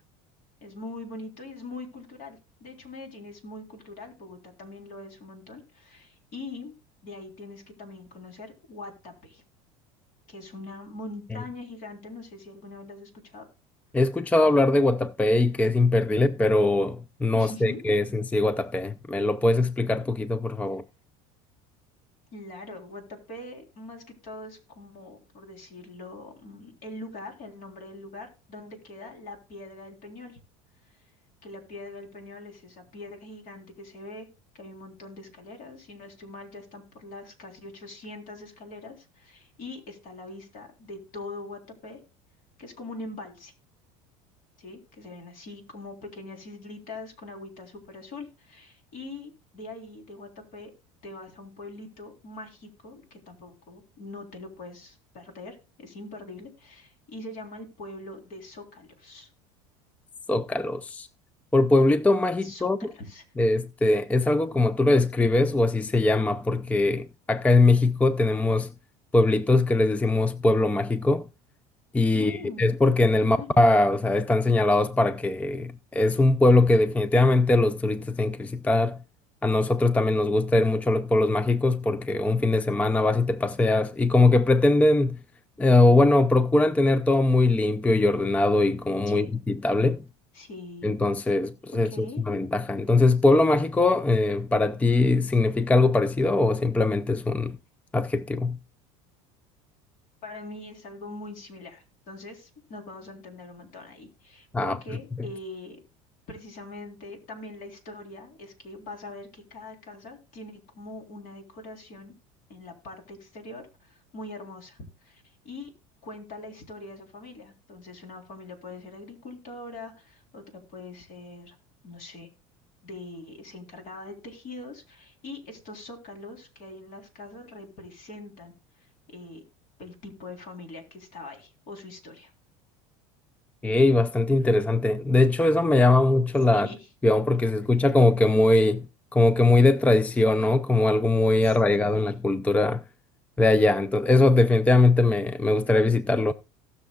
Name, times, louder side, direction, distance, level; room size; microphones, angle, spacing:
voice 1, 0.6-6.7 7.0-9.4 10.3-13.5 17.3-17.8 22.3-30.4 31.4-34.3 34.5-42.0 42.6-43.5 44.6-50.7 51.0-59.3 62.4-62.7 62.9-63.2 72.1-72.6 73.2-73.5 89.1-89.3 90.3-91.0 91.8-92.2 100.2-105.8 106.3-112.1 112.5-115.7 116.0-121.6 121.8-122.3 122.8-129.4 129.8-132.3 136.5-136.8 141.4-142.1, left 2 dB, 55° left, 3.7 m, -42 dB
voice 2, 13.9-20.8 60.3-61.1 61.5-62.8 63.4-68.7 69.1-71.3 71.9-79.0 79.4-85.2 85.6-90.0 90.8-97.6 97.9-98.6 104.5-104.8 133.6-136.7 137.0-138.9 139.1-142.8 143.4-146.3, left 2 dB, 10° left, 0.4 m, -21 dB
17.5 x 6.6 x 2.3 m
supercardioid pair, 100°, 17 cm